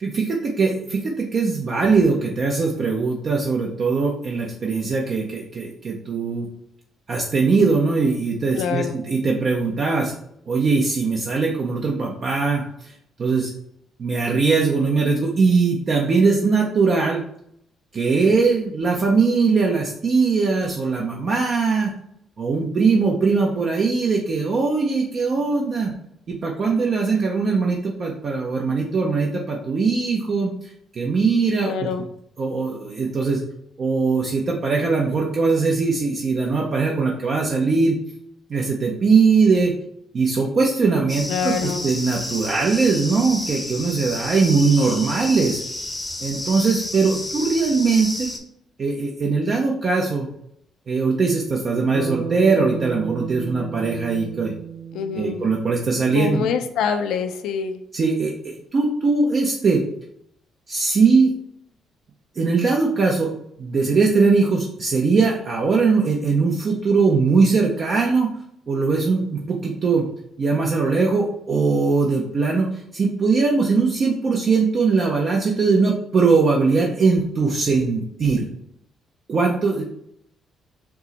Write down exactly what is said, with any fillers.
Fi fíjate que fíjate que es válido que te hagas esas preguntas, sobre todo en la experiencia que que que que tú has tenido, ¿no? Y y te decías Claro. y te preguntabas: "Oye, ¿y si me sale como el otro papá? Entonces, ¿me arriesgo, no me arriesgo?". Y también es natural que la familia, las tías, o la mamá, o un primo o prima por ahí, de que: "Oye, ¿qué onda? ¿Y para cuándo le vas a encargar un hermanito pa para o hermanito o hermanita para tu hijo? Que mira", o Claro. o o entonces, o si esta pareja, a la mejor, ¿qué vas a hacer si si si la nueva pareja con la que vas a salir, este, te pide? Y son cuestionamientos, Claro. este, naturales, ¿no? Que que uno se da y muy normales. Entonces, pero tú realmente, eh eh, en el dado caso, eh, ahorita dices, tú estás de madre soltera, ahorita a lo mejor no tienes una pareja ahí que, eh, con Ujú. la cual estás Como saliendo. muy estable, sí. Sí, eh eh, tú tú, este, sí, en el dado caso, ¿desearías tener hijos? ¿Sería ahora en en en un futuro muy cercano, o lo ves un un poquito ya más a lo lejos, o de plano? Si pudiéramos en un cien por ciento en la balanza, y te doy una probabilidad en tu sentir, ¿cuánto?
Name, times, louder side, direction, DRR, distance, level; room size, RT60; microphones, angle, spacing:
voice 1, 0.0-6.5 7.1-10.1 10.5-13.5 14.0-17.2 17.9-21.9 22.4-25.9 26.3-31.7 32.4-33.4 33.8-38.0 38.5-39.7 40.1-45.6 46.2-48.3 48.8-50.3 50.9-54.5 55.2-56.4 57.9-59.8 60.7-61.3 62.3-63.3 63.6-68.3 68.7-70.1 70.4-78.5 79.3-79.8, right 4 dB, 50° right, -1 dB, 0.6 m, -20 dB
voice 2, 8.5-9.0 31.6-32.1 41.3-41.9 54.9-55.6 56.1-57.8, left 6 dB, 80° left, 8 dB, 0.4 m, -25 dB
sound 1, 41.1-48.4, left 1 dB, 15° left, 0.7 m, -31 dB
Bass guitar, 51.9-56.3, right 7 dB, 65° right, 1.0 m, -33 dB
4.5 x 2.1 x 4.0 m, 0.73 s
supercardioid pair, 70°, 0 cm